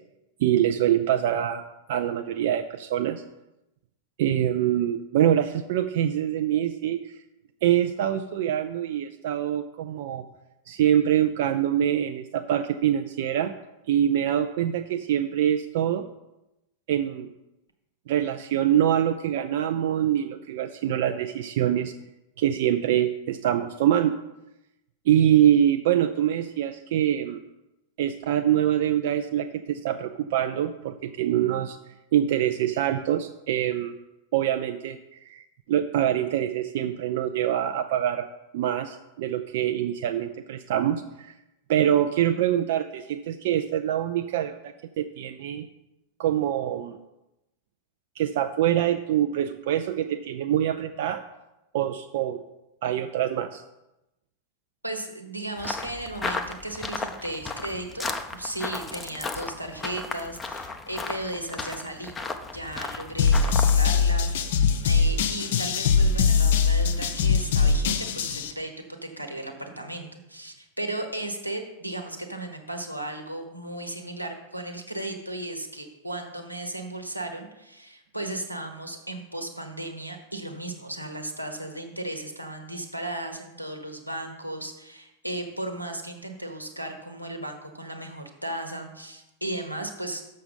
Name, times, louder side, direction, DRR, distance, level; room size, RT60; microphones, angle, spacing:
voice 1, 0.4-1.6 1.9-3.2 4.2-7.1 7.6-10.2 10.7-13.5 13.9-16.1 16.9-17.3 18.1-21.9 22.4-24.2 25.1-27.4 28.0-31.8 32.1-33.9 34.3-35.4 35.7-38.3 38.5-41.3 41.7-45.7 46.2-47.0 48.2-51.2 51.7-52.4 52.8-53.6, right 11 dB, 55° right, 8 dB, 0.4 m, -24 dB
voice 2, 54.8-62.2 62.5-68.7 69.0-90.2, right 1 dB, 90° right, 6 dB, 1.1 m, -35 dB
Footstep gravel sneakers, 55.6-63.8, left 4 dB, 15° left, 0.7 m, -35 dB
sound 1, 63.2-68.5, left 5 dB, 55° left, 0.6 m, -22 dB
6.7 x 6.3 x 5.5 m, 0.94 s
figure-of-eight pair, 90°, 0 cm